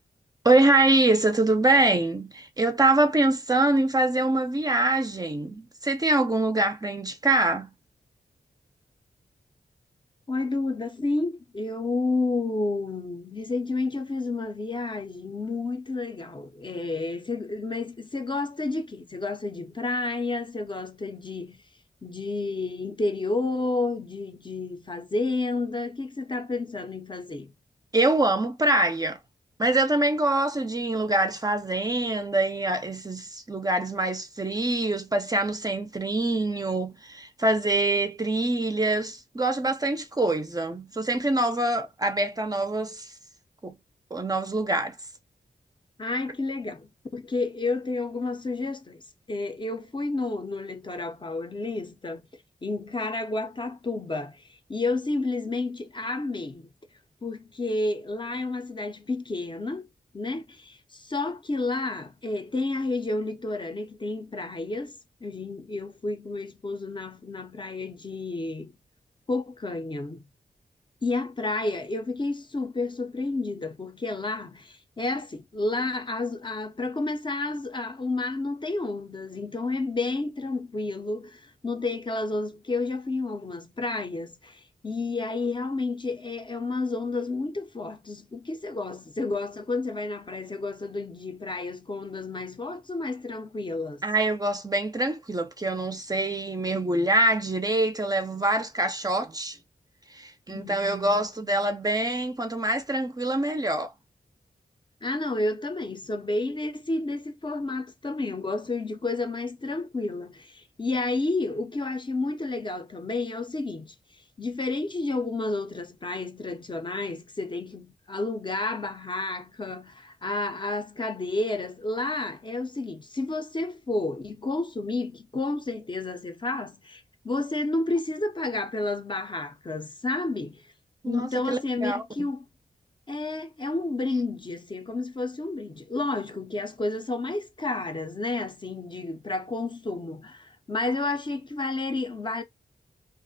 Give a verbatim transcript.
Oi, Raíssa, tudo bem? Eu tava pensando em fazer uma viagem. Você tem algum lugar para indicar? Oi, Duda, sim, eu recentemente eu fiz uma viagem muito legal. É, cê- mas você gosta de quê? Você gosta de praia? Você gosta de, de interior, de, de fazenda? O que que você está pensando em fazer? Eu amo praia, mas eu também gosto de ir em lugares fazenda, em ah, esses lugares mais frios, passear no centrinho, fazer trilhas. Gosto de bastante coisa. Sou sempre nova, aberta a novas, co- novos lugares. Ai, que legal, porque eu tenho algumas sugestões. É, eu fui no, no litoral paulista, em Caraguatatuba, e eu simplesmente amei, porque lá é uma cidade pequena, né? Só que lá é, tem a região litorânea que tem praias. A gen- Eu fui com meu esposo na, na praia de Pocanha. E a praia, eu fiquei super surpreendida, porque lá é assim, lá para começar as- a- o mar não tem ondas, então é bem tranquilo, não tem aquelas ondas, porque eu já fui em algumas praias e aí realmente é, é umas ondas muito fortes. O que você gosta? Você gosta, quando você vai na praia, você gosta do- de praias com ondas mais fortes ou mais tranquilas? Ah, eu gosto bem tranquila, porque eu não sei mergulhar direito, eu levo vários caixotes. Então eu gosto dela bem, quanto mais tranquila, melhor. Ah, não, eu também. Sou bem desse, desse formato também. Eu gosto de coisa mais tranquila. E aí, o que eu achei muito legal também é o seguinte: diferente de algumas outras praias tradicionais, que você tem que alugar a barraca, a- as cadeiras, lá é o seguinte: se você for e consumir, que com certeza você faz, você não precisa pagar pelas barracas, sabe? Nossa, Então, que assim, é meio legal. que um é, é um brinde, assim, é como se fosse um brinde. Lógico que as coisas são mais caras, né, assim, de para consumo. Mas eu achei que valeria, vale.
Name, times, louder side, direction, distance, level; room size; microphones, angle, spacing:
voice 1, 0.4-7.7 27.9-29.2 29.6-43.1 43.6-43.8 44.1-45.0 94.0-99.6 100.1-103.9 131.0-132.0, right 2 dB, 25° right, 0.4 m, -24 dB
voice 2, 10.3-21.6 22.0-27.5 46.0-49.0 49.3-52.2 52.6-56.7 57.2-59.9 60.1-64.9 65.2-68.7 69.3-70.2 71.0-94.0 100.5-100.8 105.0-130.7 131.1-132.4 133.1-142.4, left 2 dB, 30° left, 0.5 m, -30 dB
2.4 x 2.1 x 2.5 m
cardioid pair, 65°, 16 cm